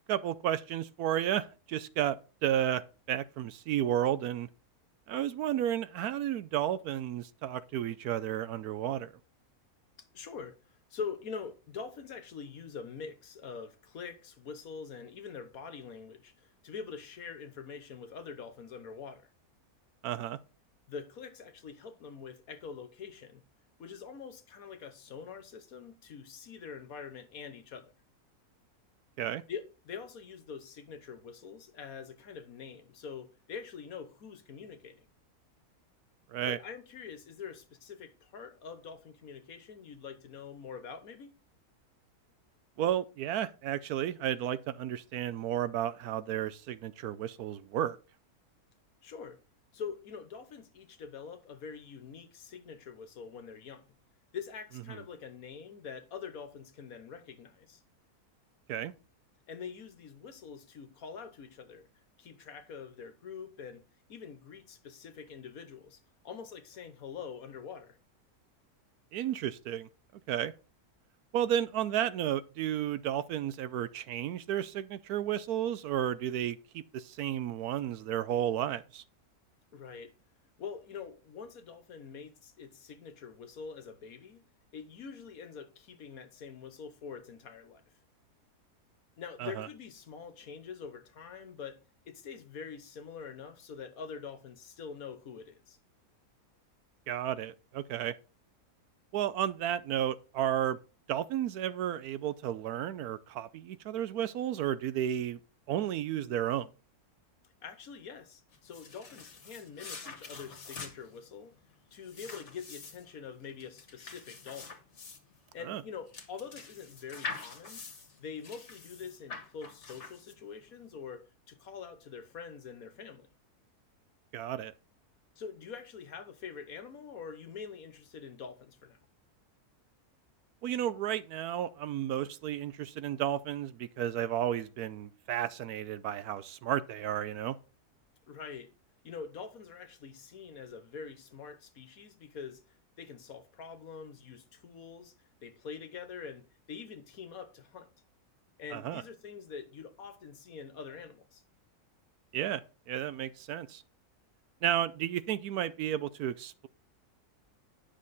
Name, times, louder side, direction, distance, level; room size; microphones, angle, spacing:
voice 1, 0.1-2.8 3.1-4.5 5.1-9.1 20.0-20.4 29.2-29.4 36.3-36.6 42.8-48.0 54.9-55.0 58.7-58.9 69.1-69.9 70.3-70.5 71.3-79.0 89.4-89.7 97.1-98.1 99.1-100.8 101.1-105.4 105.7-106.7 115.7-115.8 124.3-124.7 130.6-137.6 148.7-149.0 152.3-152.6 152.9-153.8 154.6-156.7, right 11 dB, 80° right, 1.1 m, -32 dB
voice 2, 10.0-19.3 20.9-23.4 23.8-27.9 29.5-35.1 36.4-41.3 49.0-49.4 49.7-53.9 54.3-57.8 59.5-61.9 62.2-68.0 79.7-80.1 80.6-84.4 84.7-87.8 89.2-91.8 92.1-95.8 107.6-111.6 111.9-114.8 115.5-117.9 118.2-123.3 125.4-129.0 138.3-138.7 139.0-145.1 145.4-147.9 148.6-151.4, left 6 dB, 70° left, 1.5 m, -45 dB
sound 1, 108.5-120.6, left 4 dB, 50° left, 1.7 m, -46 dB
9.7 x 6.3 x 4.0 m
omnidirectional pair, 1.6 m